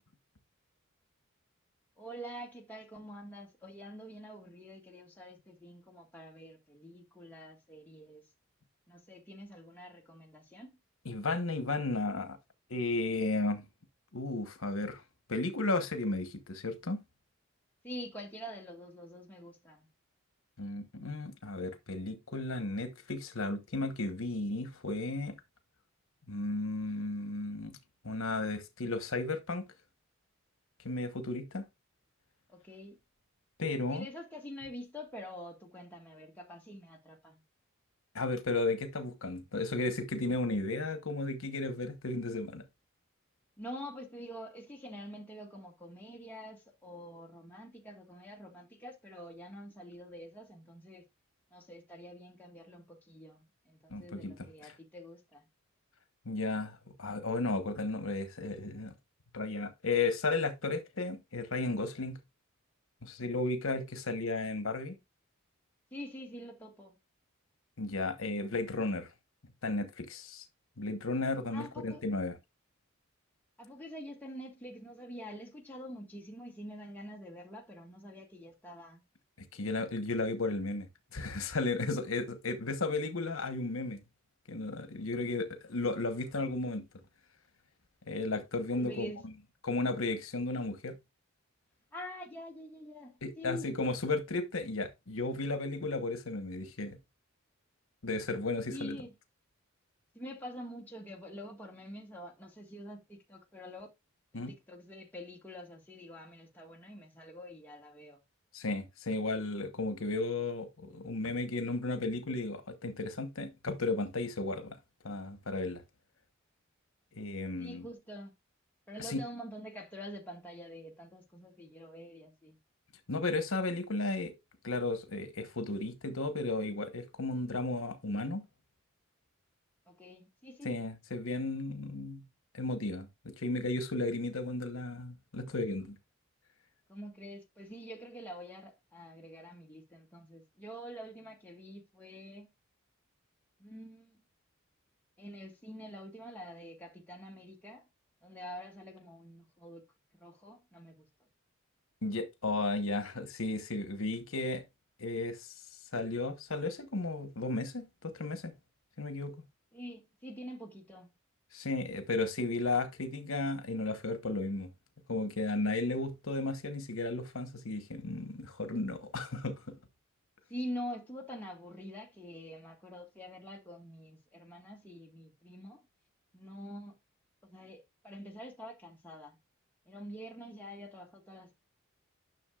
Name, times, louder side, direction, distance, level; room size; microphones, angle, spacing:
voice 1, 2.0-8.2 8.9-10.7 17.8-19.9 32.5-33.0 33.9-37.4 43.6-51.0 51.5-55.5 65.9-67.0 71.5-72.0 73.6-79.0 88.7-89.2 91.9-93.7 98.7-99.1 100.1-103.9 104.3-108.2 117.6-118.3 118.9-122.6 129.9-130.7 136.9-142.5 143.6-144.2 145.2-147.8 148.2-149.9 150.2-151.1 159.7-161.1 170.5-175.8 176.3-176.9 177.4-179.4 179.8-181.5, equal, 10° left, 1.7 m, -46 dB
voice 2, 11.0-12.4 12.7-13.6 14.1-15.0 15.3-17.0 20.6-25.3 26.3-27.8 28.0-29.6 30.8-31.6 33.6-34.1 38.1-42.6 53.9-54.3 54.6-54.7 56.2-58.9 59.3-62.2 63.0-64.9 67.8-69.1 69.6-70.4 70.8-72.4 79.5-80.9 81.1-84.0 84.5-86.8 88.1-89.1 89.6-91.0 93.2-97.0 98.0-99.0 104.3-104.5 108.5-114.8 115.0-115.8 117.2-117.9 119.0-119.2 123.1-124.3 124.6-128.4 130.6-132.2 132.5-135.9 152.0-154.6 155.0-155.6 155.9-158.5 159.0-159.3 161.5-164.7 165.1-169.8, left 2 dB, 75° left, 1.2 m, -34 dB
10.5 x 6.3 x 2.4 m
head